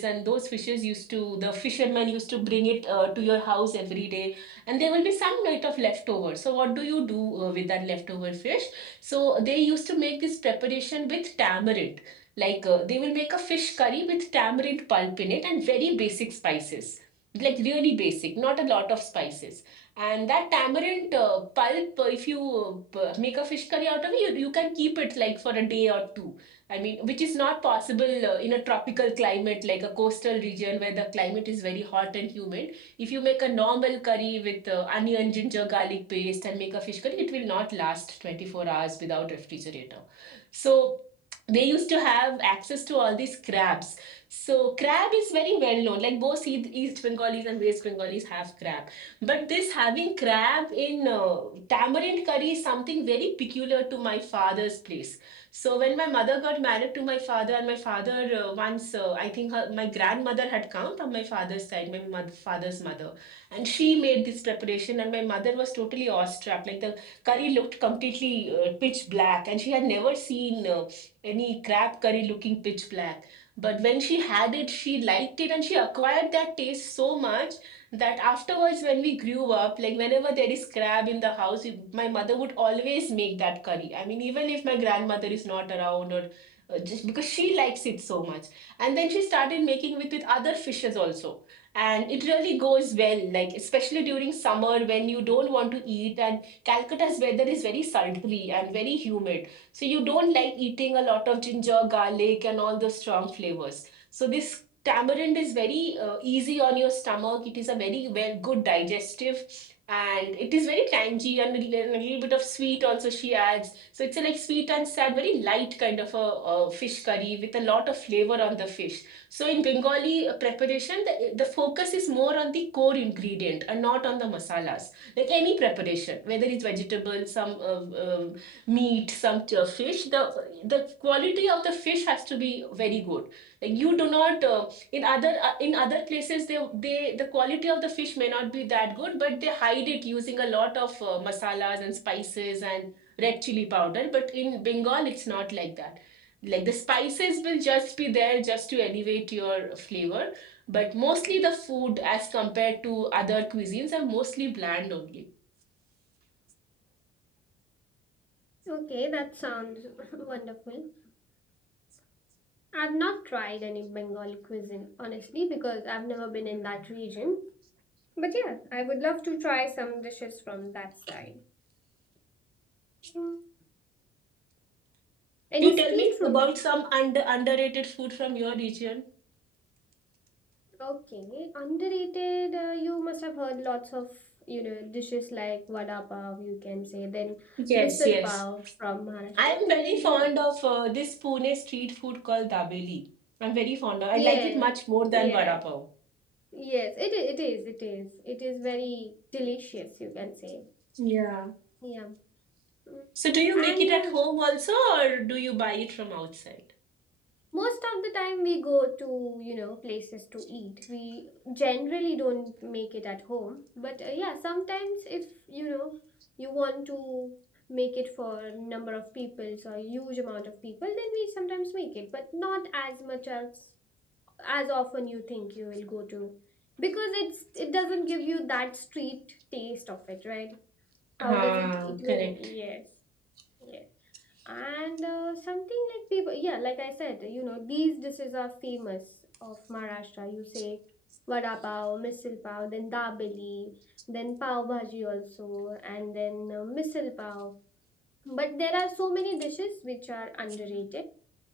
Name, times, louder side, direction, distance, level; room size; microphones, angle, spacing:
voice 1, 0.0-16.9 17.3-40.9 41.5-104.6 104.8-142.9 143.2-145.9 146.4-155.3 171.1-171.2 175.6-179.0 187.7-188.2 189.4-193.0 193.4-195.8 201.0-201.5 203.2-206.6 231.2-232.3 240.5-240.6, right 7 dB, 65° right, 0.7 m, -27 dB
voice 2, 158.7-160.9 162.7-167.4 168.2-171.3 173.1-173.4 175.5-176.4 180.8-184.1 184.5-190.3 194.1-194.7 195.1-195.6 196.5-200.7 201.8-202.2 202.9-203.1 203.6-204.1 207.5-215.9 216.4-217.3 217.7-223.7 224.4-226.3 226.8-230.6 231.2-232.8 233.6-233.8 234.5-239.1 239.4-240.8 241.3-243.7 244.1-247.5 248.2-251.0, equal, 10° left, 0.6 m, -33 dB
3.2 x 2.5 x 4.0 m
cardioid pair, 110°, 17 cm